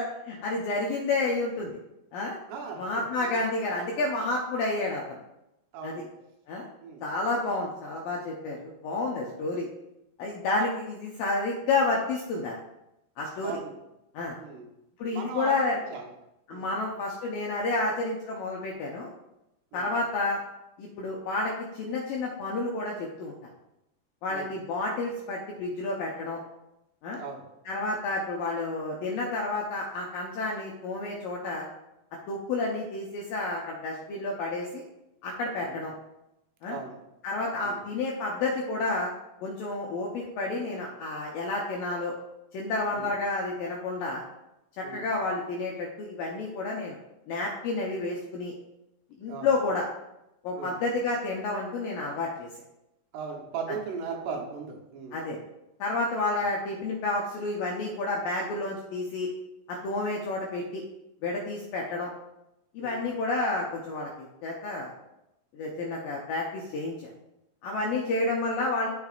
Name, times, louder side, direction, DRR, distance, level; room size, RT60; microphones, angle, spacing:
voice 1, 0.0-1.8 2.1-2.4 2.8-5.2 5.8-6.1 6.5-6.7 7.0-9.7 10.2-12.6 13.2-13.6 14.1-14.4 15.0-15.8 16.5-19.1 19.7-20.4 20.8-23.4 24.2-26.4 27.0-27.2 27.7-31.7 32.3-34.8 35.2-35.9 36.6-36.8 37.2-39.1 39.4-42.1 42.5-44.2 44.8-47.0 47.3-48.5 49.2-49.9 50.4-52.5 55.1-55.4 55.8-59.3 59.7-60.8 61.2-62.1 62.7-64.9 65.5-67.1 67.6-68.9, left 2 dB, 75° left, -2 dB, 2.1 m, -30 dB
voice 2, 2.5-3.3 5.7-6.1 6.8-7.0 13.4-13.8 14.4-14.7 15.1-16.1 16.5-16.7 19.7-19.9 24.3-24.6 27.2-27.4 35.6-35.8 36.7-37.0 37.6-37.8 42.9-43.1 44.8-45.1 49.3-49.5 50.6-50.8 53.1-55.2 62.8-63.0, right 5 dB, 80° right, 0 dB, 3.1 m, -38 dB
12.5 x 4.7 x 2.4 m, 0.88 s
omnidirectional pair, 4.9 m